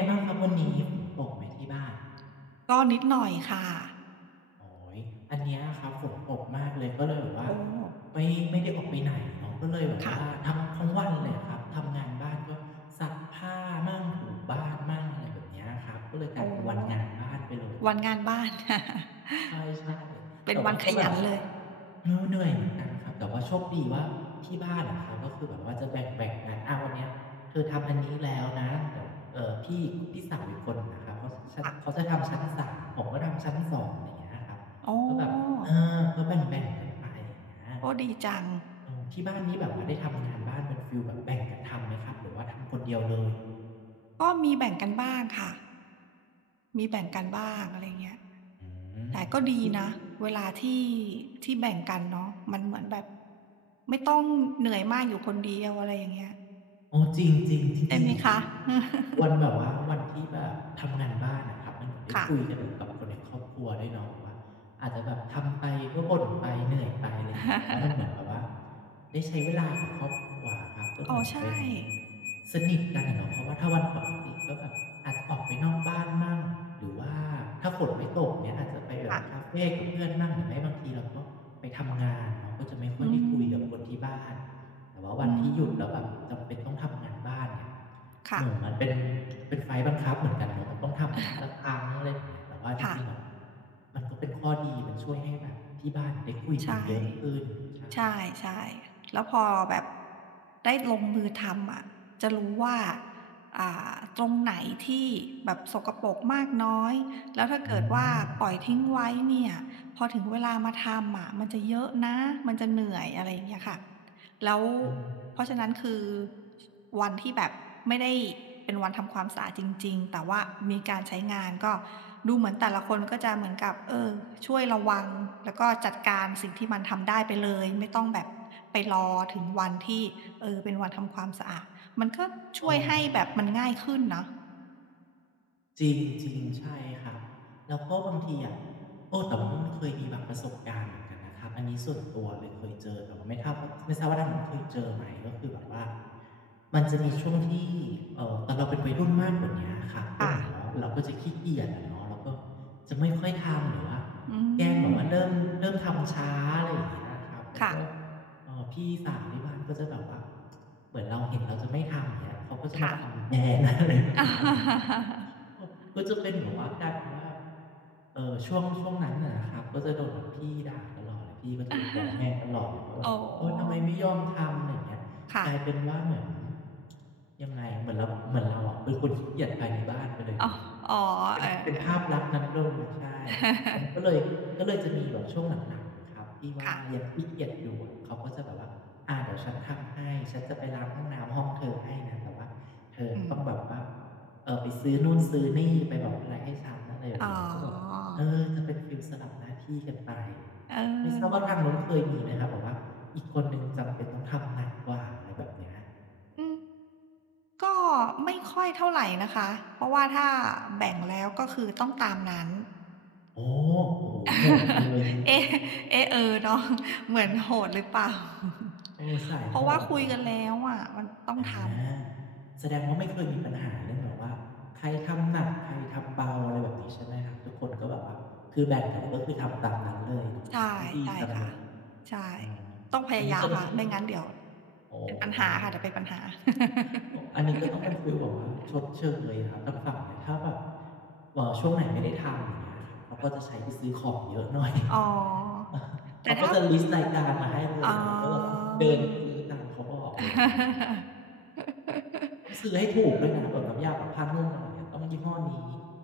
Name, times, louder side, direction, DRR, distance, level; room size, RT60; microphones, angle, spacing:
voice 1, 0.0-2.0 4.6-7.5 8.1-12.6 13.0-17.8 19.5-20.2 20.5-21.1 22.0-24.1 24.5-27.1 27.5-34.6 35.1-35.3 35.6-37.8 38.8-43.4 48.6-49.3 49.6-49.7 56.9-58.2 59.1-62.7 63.0-64.3 64.8-68.4 69.1-71.8 72.5-73.9 74.2-74.7 75.0-76.5 76.8-81.2 81.7-83.6 83.9-84.4 84.9-86.0 86.3-87.6 88.4-89.1 89.5-93.1 93.9-95.5 95.8-98.0 107.7-108.3 114.8-115.1 132.6-132.9 135.8-137.2 137.7-138.5 139.1-143.5 143.9-145.9 146.7-152.4 152.9-154.0 154.6-157.9 158.5-160.2 160.9-164.5 165.6-165.7 165.9-167.3 168.1-173.1 173.4-175.0 175.4-176.5 177.4-180.5 181.4-183.4 183.7-184.2 184.6-187.1 187.4-188.7 189.1-192.5 192.9-193.9 194.4-197.7 198.2-200.5 201.0-202.7 203.3-205.8 213.3-215.1 217.2-217.4 219.0-220.3 221.4-222.1 222.6-224.4 224.7-228.2 228.5-231.6 232.4-232.8 233.2-233.7 234.9-235.7 237.1-240.5 241.3-243.0 243.2-244.9 245.7-245.9 246.3-250.4 252.4-255.8, left 3 dB, 35° left, -3 dB, 3.0 m, -31 dB
voice 2, 2.7-3.9 7.5-7.9 10.0-10.2 16.4-17.0 17.8-19.6 20.5-21.4 31.6-31.7 34.8-35.7 37.8-38.6 44.2-45.6 46.7-48.2 49.1-49.9 50.2-53.0 53.9-56.3 57.9-59.2 62.1-62.3 67.3-68.1 71.1-71.9 79.1-79.3 83.0-83.7 85.2-85.8 88.2-88.4 91.2-91.4 92.8-93.0 96.7-97.2 97.9-98.9 99.1-99.8 100.6-101.8 102.2-103.0 103.5-113.8 114.2-114.9 115.4-116.3 116.9-117.5 117.9-118.3 118.7-128.2 128.5-132.3 132.6-134.3 150.2-150.5 154.3-155.1 157.5-157.8 162.8-163.0 164.2-165.3 171.7-172.2 173.0-173.9 175.3-175.5 180.4-182.0 183.3-183.9 186.6-186.9 193.1-193.4 197.2-198.2 200.7-201.6 206.4-206.6 207.6-212.6 214.3-218.7 219.0-221.9 230.5-231.4 232.1-232.5 232.9-234.3 235.1-237.2 237.9-238.0 244.9-245.7 246.2-246.5 247.8-249.2 250.2-251.1 251.6-252.6, right 9 dB, 60° right, 13 dB, 0.6 m, -29 dB
sound 1, 69.1-75.9, left 13 dB, 50° left, 1.8 m, -37 dB
28.0 x 15.5 x 3.1 m, 2.6 s
cardioid pair, 70°, 36 cm